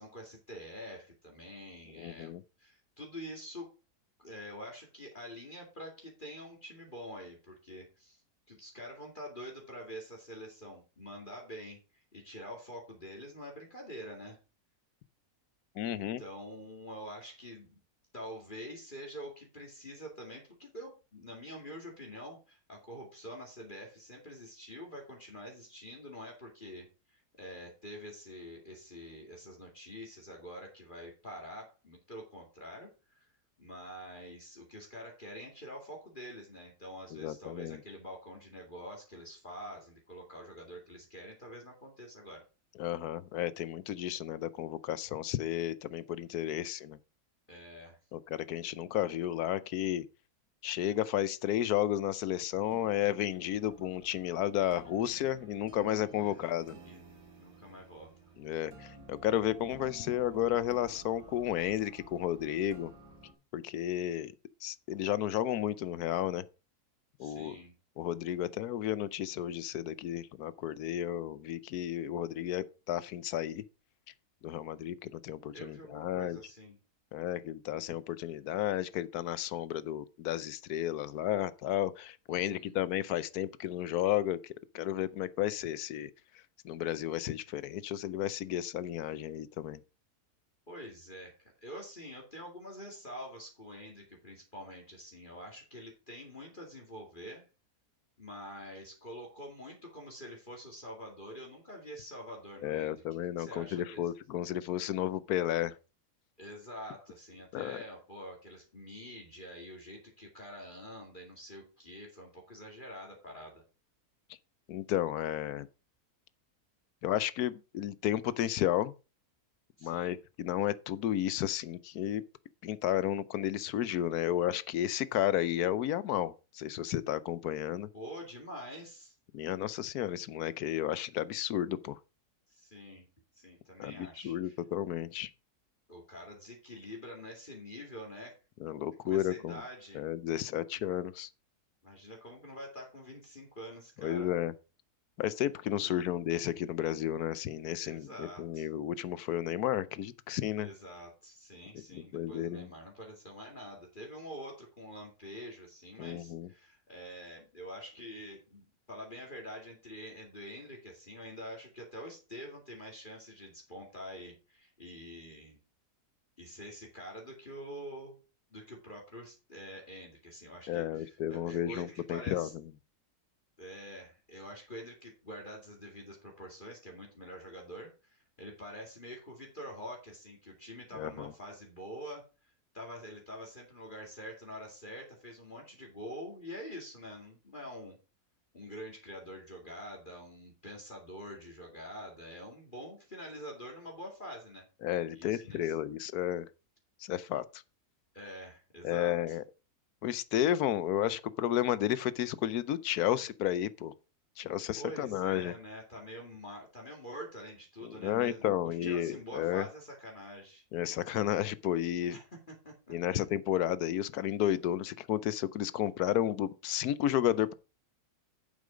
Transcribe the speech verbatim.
com o S T F também. É, Uhum. tudo isso, é, eu acho que alinha para que tenha um time bom aí, porque que os caras vão estar doidos para ver essa seleção mandar bem e tirar o foco deles não é brincadeira, né? Uhum. Então, eu acho que talvez seja o que precisa também, porque eu, na minha humilde opinião, a corrupção na C B F sempre existiu, vai continuar existindo, não é porque é, teve esse, esse, essas notícias agora que vai parar, muito pelo contrário. Mas o que os caras querem é tirar o foco deles, né? Então, às vezes, talvez Exatamente. aquele balcão de negócio que eles fazem, de colocar o jogador que eles querem, talvez não aconteça agora. Aham. É, tem muito disso, né? Da convocação ser também por interesse, né? É, O cara que a gente nunca viu lá, que chega, faz três jogos na seleção, é vendido para um time lá da Rússia e nunca mais é convocado. e nunca mais volta. É, eu quero ver como vai ser agora a relação com o Endrick, com o Rodrigo, porque eles já não jogam muito no Real, né? O, Sim. o Rodrigo, até eu vi a notícia hoje cedo aqui, quando eu acordei, eu vi que o Rodrigo ia tá a fim de sair do Real Madrid, porque não tem Eu vi alguma coisa oportunidade. assim. É, que ele tá sem oportunidade, que ele tá na sombra do, das estrelas lá, tal. O Endrick também faz tempo que não joga. que- Quero ver como é que vai ser, se, se no Brasil vai ser diferente ou se ele vai seguir essa linhagem aí também. Pois é, cara. Eu, assim, eu tenho algumas ressalvas com o Endrick, principalmente, assim. Eu acho que ele tem muito a desenvolver, mas colocou muito como se ele fosse o Salvador, e eu nunca vi esse Salvador no É, eu Endrick. O também que que não, você como se acha ele desse? fosse, como se ele fosse o novo Pelé. Exato, assim, até, pô, aquelas mídia e o jeito que o cara anda e não sei o que, foi um pouco exagerada a parada. Então, é, eu acho que ele tem um potencial, mas Sim, que não é tudo isso assim que pintaram no- quando ele surgiu, né? Eu acho que esse cara aí é o Yamal. Não sei se você tá acompanhando. pô, demais. Minha Nossa Senhora, esse moleque aí, eu acho ele absurdo, pô. Sim, sim, também acho. Absurdo totalmente. O cara desequilibra nesse nível, né? É Com loucura, essa com idade. é, dezessete anos. Imagina como que não vai estar com vinte e cinco anos, Pois cara. é. Faz tempo que não surge um desse aqui no Brasil, né? Assim, nesse, nesse Exato, nível. O último foi o Neymar? Acredito que sim, né? exato. Sim, sim. Depois Depois do dele. Neymar não apareceu mais nada. Teve um ou outro com um lampejo, assim, mas Uhum. é, eu acho que, falar bem a verdade, entre do Endrick, assim, eu ainda acho que até o Estevão tem mais chance de despontar e, e, e ser esse cara do que o, do que o próprio é, Endrick, assim. Eu acho que É, o Estevão eu é, o vejo um Endrick potencial parece. também. É, eu acho que o Endrick, guardadas as devidas proporções, que é muito melhor jogador, ele parece meio que o Vitor Roque, assim, que o time tava numa Aham. fase boa, tava, ele tava sempre no lugar certo, na hora certa, fez um monte de gol, e é isso, né? Não é um, um grande criador de jogada, um pensador de jogada, é um bom finalizador numa boa fase, né? É, ele E tem isso estrela, nesse. isso é, isso é fato. É, exato. O Estevão, eu acho que o problema dele foi ter escolhido o Chelsea pra ir, pô. Chelsea é Pois é, sacanagem. né? Tá meio, ma- tá meio morto além de tudo, né? Ah, Mesmo o então, Chelsea e em boa fase é, é sacanagem. é sacanagem, pô. E, e nessa temporada aí, os caras endoidou, não sei o que aconteceu, que eles compraram cinco jogadores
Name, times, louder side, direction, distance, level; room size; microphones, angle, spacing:
voice 1, 0.0-2.3 2.6-3.7 4.2-8.2 8.5-14.4 15.9-17.8 18.1-33.3 33.6-42.4 47.5-48.0 56.2-56.5 56.8-58.1 67.2-67.7 75.5-76.8 82.3-82.8 90.7-91.3 91.6-97.4 98.2-103.0 103.4-104.0 106.4-113.6 119.8-120.1 127.9-129.1 132.5-133.1 133.3-134.6 135.9-138.4 138.9-140.0 140.7-140.8 141.8-144.3 145.8-146.0 147.8-148.7 150.6-165.6 166.4-168.2 168.5-172.5 173.6-188.0 188.5-194.7 195.1-195.7 198.1-199.4 204.8-210.6 212.1-212.3 212.6-212.7 213.1-213.2, equal, 30° left, 2.4 m, -46 dB
voice 2, 1.9-2.4 15.8-16.2 37.1-37.8 42.8-47.0 48.1-50.1 50.6-56.8 58.4-62.9 63.5-64.3 64.6-66.4 67.2-67.6 68.0-73.6 74.4-76.4 77.1-86.1 86.6-89.8 102.6-105.7 107.5-107.8 114.7-115.7 117.0-118.9 119.8-122.2 122.6-127.9 129.3-132.0 133.8-135.3 138.6-139.6 139.9-141.3 144.0-144.5 145.2-150.7 151.7-152.7 156.0-156.5 170.7-172.5 180.9-181.3 194.8-196.5 197.0-197.6 198.8-199.4 200.0-203.9 204.4-205.5 207.9-209.7 210.7-212.2 212.9-217.5, left 12 dB, 80° left, 1.2 m, -32 dB
sound 1, 52.6-63.3, right 4 dB, 70° right, 2.4 m, -54 dB
8.5 x 7.6 x 5.0 m
omnidirectional pair, 1.6 m